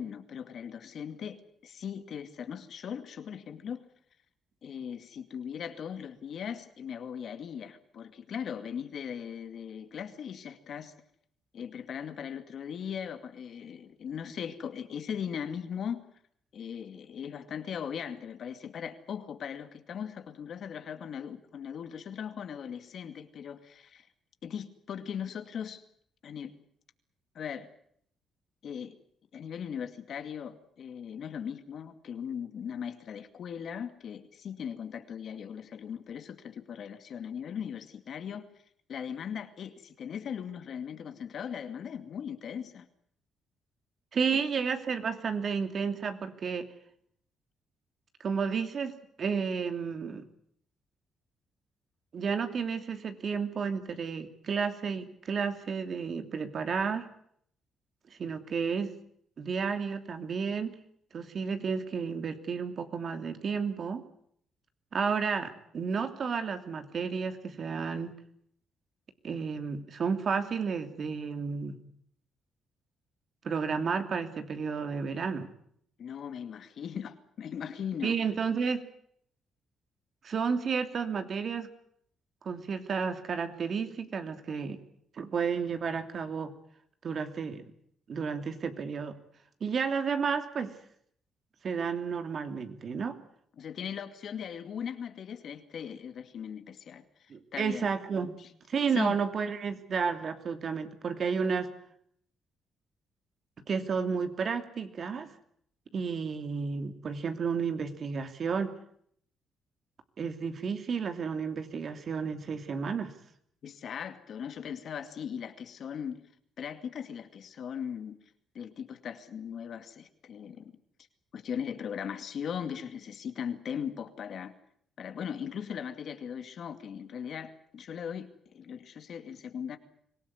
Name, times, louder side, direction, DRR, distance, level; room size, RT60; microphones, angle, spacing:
voice 1, 0.0-3.8 4.6-10.9 11.5-16.1 16.5-24.1 24.4-25.8 26.2-26.5 27.3-27.7 28.6-28.9 29.3-38.4 38.9-42.9 76.0-78.2 93.6-97.0 97.5-97.9 98.4-98.5 98.9-99.2 113.6-116.2 116.6-118.2 118.5-120.7 121.3-124.5 125.0-129.8, left 8 dB, 60° left, 9 dB, 2.4 m, -39 dB
voice 2, 44.1-46.7 48.2-50.3 52.1-57.1 58.1-58.9 59.4-60.8 61.1-64.0 64.9-68.2 69.2-71.8 73.4-75.5 78.0-78.8 80.2-81.7 82.4-84.8 85.1-86.5 87.0-87.6 88.1-89.2 89.6-90.7 91.6-93.2 97.3-98.4 98.7-101.7 103.7-105.3 105.9-108.8 110.2-113.1, right 5 dB, 50° right, 8 dB, 2.9 m, -32 dB
25.0 x 17.5 x 9.8 m, 0.67 s
cardioid pair, 90°, 0 cm